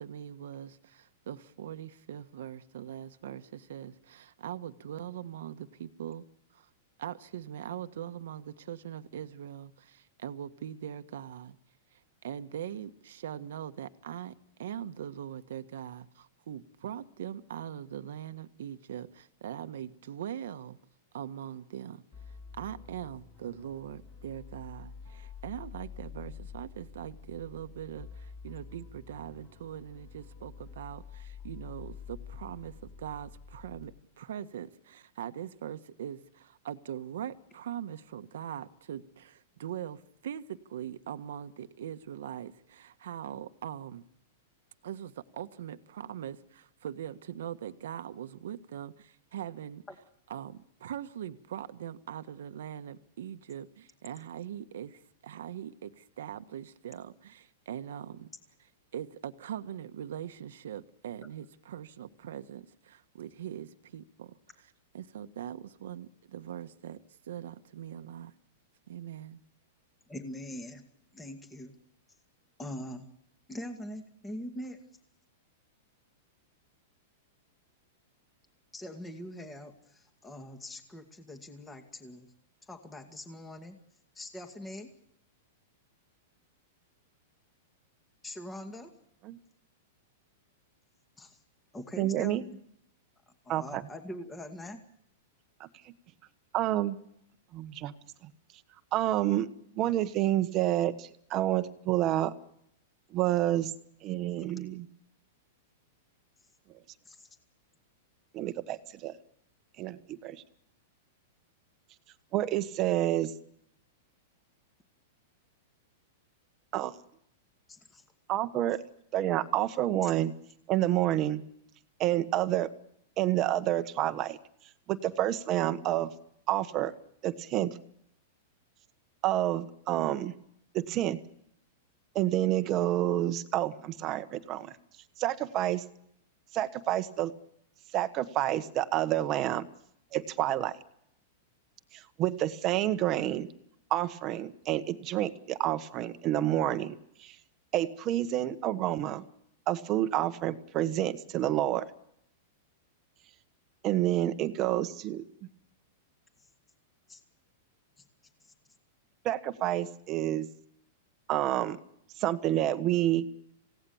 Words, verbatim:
to me was the forty-fifth verse, the last verse. It says, I will dwell among the people, uh, excuse me, I will dwell among the children of Israel and will be their God. And they shall know that I am the Lord their God, who brought them out of the land of Egypt, that I may dwell among them. I am the Lord their God. And I like that verse, and so I just like did a little bit of, you know, deeper dive into it, and it just spoke about, you know, the promise of God's pre- presence. How this verse is a direct promise from God to dwell physically among the Israelites. How um, this was the ultimate promise for them to know that God was with them, having um, personally brought them out of the land of Egypt, and how he ex- how he established them. And um, it's a covenant relationship and his personal presence with his people. And so that was one the verse that stood out to me a lot. Amen. Amen. Thank you. Uh, Stephanie, are you next? Stephanie, you have uh, scripture that you'd like to talk about this morning. Stephanie? Sharonda? Okay. Can you hear me? Uh, okay. I do uh, now. Okay. Um, I'm gonna drop this stuff. Um, one of the things that I wanted to pull out was in, where is it? Let me go back to the N I V version, where it says, um, offer, thirty-nine, offer one in the morning and other in the other twilight. With the first lamb of offer, the tenth of um, the tenth. And then it goes, oh, I'm sorry, I read the wrong one. Sacrifice, sacrifice the sacrifice the other lamb at twilight with the same grain offering, and it drink the offering in the morning. A pleasing aroma, a food offering presents to the Lord. And then it goes to sacrifice is um, something that we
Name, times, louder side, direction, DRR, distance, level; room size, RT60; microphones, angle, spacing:
voice 1, 0.0-6.2 6.5-6.7 7.0-11.6 11.9-14.3 14.6-20.8 21.1-44.0 44.8-49.8 50.3-58.3 58.9-67.0 67.2-68.3 68.9-69.4, right 10 dB, 75° right, 10 dB, 1.3 m, -41 dB
sound 1, 22.1-33.8, left 6 dB, 25° left, 5.9 m, -48 dB
voice 2, 70.1-70.8 71.1-71.7 72.6-73.1 73.5-74.8 78.7-82.3 82.6-83.8 84.1-84.9 88.2-88.9 91.2-91.4 91.7-92.6 93.4-94.8 104.4-104.5 107.0-107.3 117.7-118.0 120.0-120.1 157.1-157.2 158.0-158.1 158.4-158.5, left 1 dB, 10° left, 6 dB, 2.2 m, -43 dB
voice 3, 92.0-92.4 93.5-93.8 95.6-95.7 96.5-97.0 97.5-97.9 98.9-99.5 99.8-102.3 103.1-103.7 104.0-104.9 108.3-109.1 109.8-110.4 112.3-113.3 116.7-116.9 118.3-118.8 119.1-120.3 120.7-121.4 122.0-122.7 123.2-124.4 124.9-126.1 126.5-126.9 127.2-127.7 129.2-130.3 130.7-131.2 132.1-134.7 135.2-135.8 136.5-137.3 137.9-139.7 140.1-140.7 141.9-143.5 143.9-147.3 147.7-149.2 149.7-151.8 153.8-155.2 159.2-160.5 161.3-161.8 162.2-163.2, right 13 dB, 30° right, 10 dB, 1.3 m, -28 dB
27.5 x 17.0 x 7.2 m, 0.73 s
supercardioid pair, 160°, 0 cm